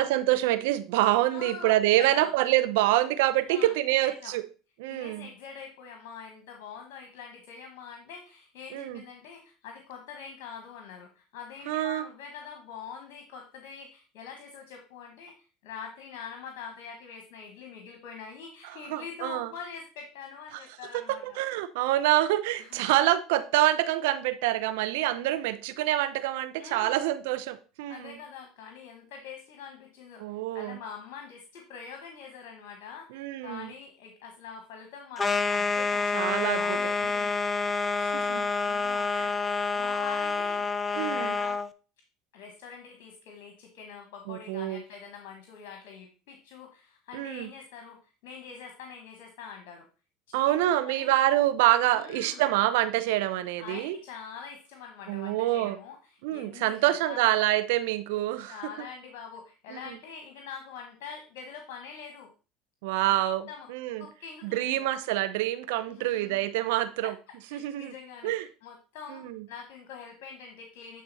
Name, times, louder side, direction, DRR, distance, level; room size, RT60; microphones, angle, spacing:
voice 1, 0.0-4.5 4.8-5.3 8.7-9.0 11.7-12.0 18.9-19.5 20.9-28.2 30.2-30.8 33.1-33.7 36.1-36.9 38.1-38.5 39.1-39.3 40.9-41.4 44.3-44.8 47.1-47.5 50.3-54.0 55.1-55.8 56.2-58.6 62.8-64.1 64.4-67.1 67.5-67.9 68.2-68.5 69.1-69.4, right 15 dB, 75° right, 12 dB, 0.7 m, -26 dB
voice 2, 1.3-1.7 2.0-2.3 3.5-4.3 4.9-21.4 22.6-22.8 26.6-27.0 27.9-37.3 38.7-39.1 39.7-40.6 41.0-41.6 42.3-49.9 50.3-51.1 51.9-52.4 53.6-57.3 58.4-62.3 63.0-63.2 63.5-63.7 64.0-64.9 65.9-66.5 67.0-71.0, left 6 dB, 65° left, 3 dB, 1.4 m, -44 dB
sound 1, 35.2-41.7, left 4 dB, 20° left, 0.5 m, -28 dB
9.3 x 3.7 x 4.1 m, 0.34 s
hypercardioid pair, 90°, 0 cm